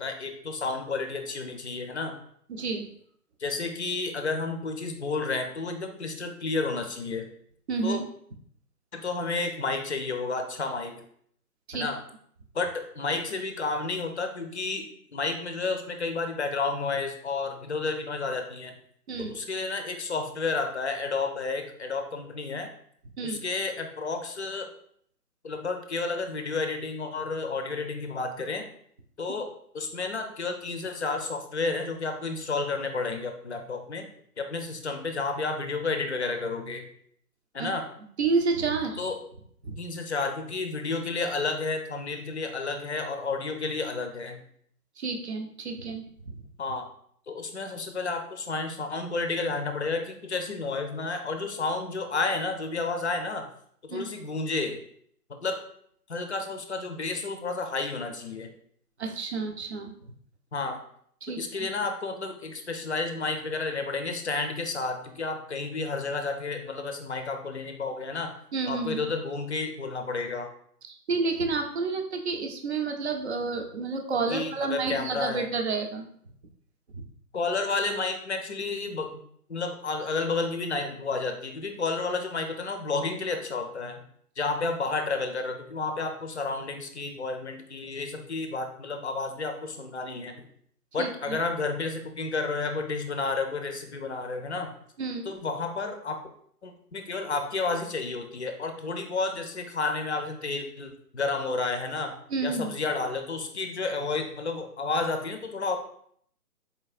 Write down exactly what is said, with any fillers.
एक तो sound quality अच्छी होनी चाहिए, है ना? जी। जैसे कि अगर हम कोई चीज़ बोल रहे हैं तो वो एकदम क्रिस्टल क्लियर होना चाहिए। हुँ, तो हुँ। तो हमें एक माइक चाहिए होगा, अच्छा माइक, है ना? ठीक। बट माइक से भी काम नहीं होता, क्योंकि माइक में जो है उसमें कई बार बैकग्राउंड नॉइज़ और इधर-उधर की नॉइज़ आ जाती है। तो हुँ। उसके लिए ना एक सॉफ्टवेयर आता है, एडोब है, एक एडोब कंपनी है। हुँ। उसके एप्रॉक्स लगभग केवल अगर वीडियो एडिटिंग और ऑडियो एडिटिंग की बात करें, तो उसमें ना केवल तीन से चार सॉफ्टवेयर हैं जो कि आपको इंस्टॉल करने पड़ेंगे अपने लैपटॉप में या अपने सिस्टम पे, जहाँ पे आप वीडियो को एडिट वगैरह करोगे, है ना? अच्छा, तीन से चार? तो तीन से चार, क्योंकि वीडियो के लिए अलग है, थंबनेल के लिए अलग है और ऑडियो के लिए अलग है। ठीक है, ठीक है। हाँ, तो उसमें सबसे पहले आपको साउंड साउंड क्वालिटी का ध्यान रखना पड़ेगा कि कुछ ऐसी नॉइज़ ना आए, और जो साउंड जो आए ना, जो भी आवाज़ आए ना, वो हुँ। थोड़ी-सी गूंजे। मतलब हल्का-सा उसका जो बेस है वो थोड़ा-सा हाई होना चाहिए। अच्छा, अच्छा। हाँ, तो ठीक इसके है। लिए ना आपको मतलब एक स्पेशलाइज़्ड माइक वगैरह लेने पड़ेंगे स्टैंड के साथ, क्योंकि आप कहीं भी हर जगह जाके मतलब ऐसे माइक आपको ले नहीं पाओगे, है ना? हुँ, तो आपको हुँ। इधर-उधर घूम के ही बोलना पड़ेगा। नहीं, लेकिन आपको नहीं लगता कि इसमें मतलब अ, मतलब कॉलर क्योंकि वाला अगर माइक कैमरा ज़्यादा है, बेटर रहेगा? कॉलर वाले माइक में एक्चुअली ब मतलब अ अगल-बगल की भी नाइ वो आ जाती है, क्योंकि कॉलर वाला जो माइक होता है ना, वो ब्लॉगिंग के लिए अच्छा होता है, जहाँ पे आप बाहर ट्रैवल कर रहे हो, क्योंकि वहाँ पे आपको सराउंडिंग्स की, एनवायरनमेंट की, ये सब की बात मतलब आवाज़ भी आपको सुनना नहीं है। ठीक बट है। अगर आप घर पे जैसे कुकिंग कर रहे हो या कोई डिश बना रहे हो, कोई रेसिपी बना रहे हो, है ना? हुँ। तो वहाँ पर आपको में केवल आपकी आवाज़ ही चाहिए होती है, और थोड़ी बहुत जैसे खाने में आप जैसे तेल गरम हो रहा है, है ना? हुँ, या हुँ। सब्जियाँ डाल रहे हो, तो उसकी जो अवॉइ मतलब आवाज़ आती है ना, तो थोड़ा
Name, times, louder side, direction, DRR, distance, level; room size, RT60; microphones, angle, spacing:
voice 1, 0.0-2.2 3.4-7.3 7.8-8.0 8.9-11.0 11.7-12.0 12.5-14.8 15.1-18.7 19.2-22.7 23.2-24.7 25.4-28.6 29.2-29.5 29.7-34.1 34.4-36.9 37.5-37.9 39.0-39.2 39.8-44.4 46.6-46.9 47.3-53.5 53.8-54.8 55.3-55.6 56.1-58.5 60.5-60.8 61.4-68.3 68.7-70.5 74.3-75.4 77.3-79.2 79.5-84.1 84.4-90.5 90.9-94.7 95.3-96.2 96.6-102.2 102.4-105.8, left 3 dB, 45° left, 5 dB, 0.5 m, -31 dB
voice 2, 2.5-2.9 7.7-8.0 11.7-11.9 19.1-19.4 23.2-23.4 37.6-37.7 38.2-39.0 39.6-39.7 45.0-46.4 53.9-54.1 59.0-59.9 61.2-61.7 68.5-69.0 70.8-76.1 76.9-77.0 91.0-91.4 95.0-95.3 102.3-102.7, right 4 dB, 45° right, 4 dB, 0.5 m, -30 dB
4.1 x 3.3 x 2.4 m, 0.64 s
hypercardioid pair, 155°, 48 cm